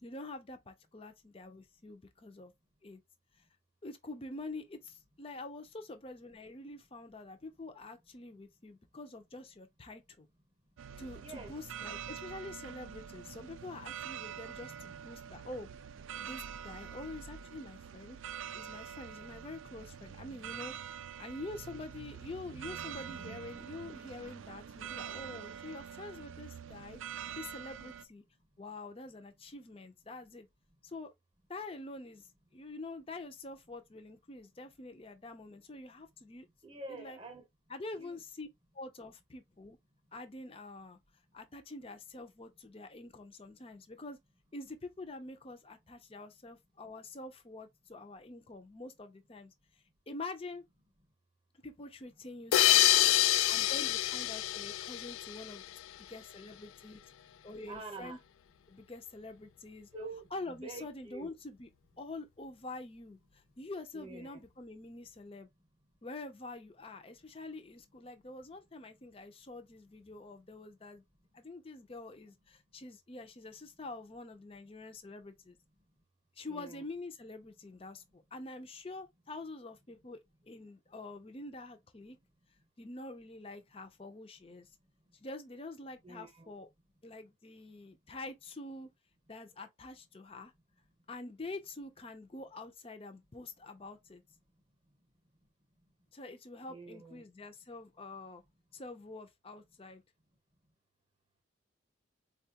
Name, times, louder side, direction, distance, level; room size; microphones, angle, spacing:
voice 1, 0.0-2.5 2.8-3.0 3.8-10.3 11.0-15.7 16.2-18.2 18.5-20.7 21.2-27.0 27.4-28.2 28.6-30.5 30.8-31.1 31.5-36.5 36.9-37.2 37.7-38.5 38.7-39.8 40.1-41.0 41.3-44.2 44.5-50.6 51.6-53.1 53.5-55.6 56.1-57.0 57.4-58.2 58.7-59.9 60.3-61.7 62.0-65.5 66.0-71.0 71.3-75.6 76.4-82.2 82.8-84.7 85.1-86.7 87.0-88.9 89.3-90.5 91.1-94.2 96.1-98.4 98.7-100.0, left 2 dB, 30° left, 0.5 m, -46 dB
sound 1, 10.8-28.0, right 8 dB, 80° right, 0.4 m, -45 dB
voice 2, 11.1-11.5 36.6-37.5 38.0-38.2 52.4-52.5 57.7-58.2 59.9-61.3 63.9-64.4 76.4-76.9 86.0-86.5 96.6-97.2, right 3 dB, 25° right, 0.8 m, -47 dB
sound 2, 52.5-55.8, left 13 dB, 90° left, 0.3 m, -27 dB
4.1 x 2.3 x 2.8 m
head